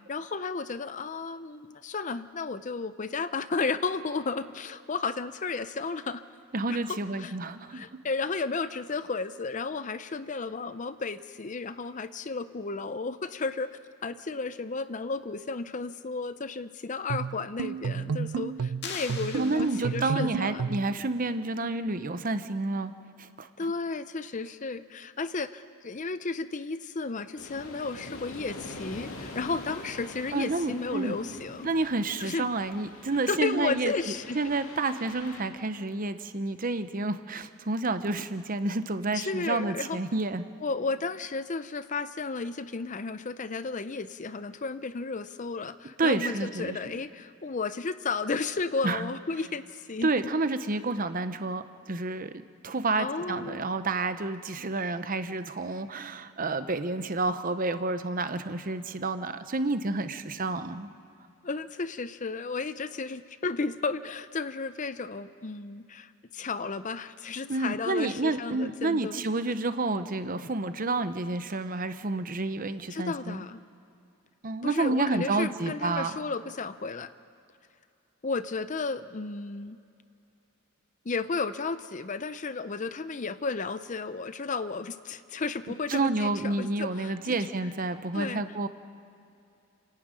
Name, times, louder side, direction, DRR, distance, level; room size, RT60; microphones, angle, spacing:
voice 1, 0.1-6.2 6.7-7.3 7.7-13.7 14.0-20.7 23.6-31.7 32.2-32.5 33.3-34.4 39.1-40.0 40.6-50.1 53.0-53.6 61.4-69.3 72.9-73.6 74.6-77.1 78.2-79.8 81.1-87.4 88.1-88.4, left 4 dB, 35° left, 13 dB, 0.6 m, -33 dB
voice 2, 6.5-7.9 19.4-22.9 23.2-23.5 30.3-31.2 31.6-33.9 34.3-40.4 46.0-46.8 48.8-49.1 50.0-60.9 67.5-73.4 74.4-76.1 85.9-88.7, right 3 dB, 40° right, 11 dB, 0.9 m, -29 dB
sound 1, 17.1-20.9, right 6 dB, 75° right, 0.4 m, -32 dB
sound 2, 18.8-20.3, left 5 dB, 50° left, 2.0 m, -41 dB
sound 3, 27.4-35.4, left 2 dB, 70° left, 2.6 m, -44 dB
29.0 x 11.5 x 9.0 m, 2.6 s
head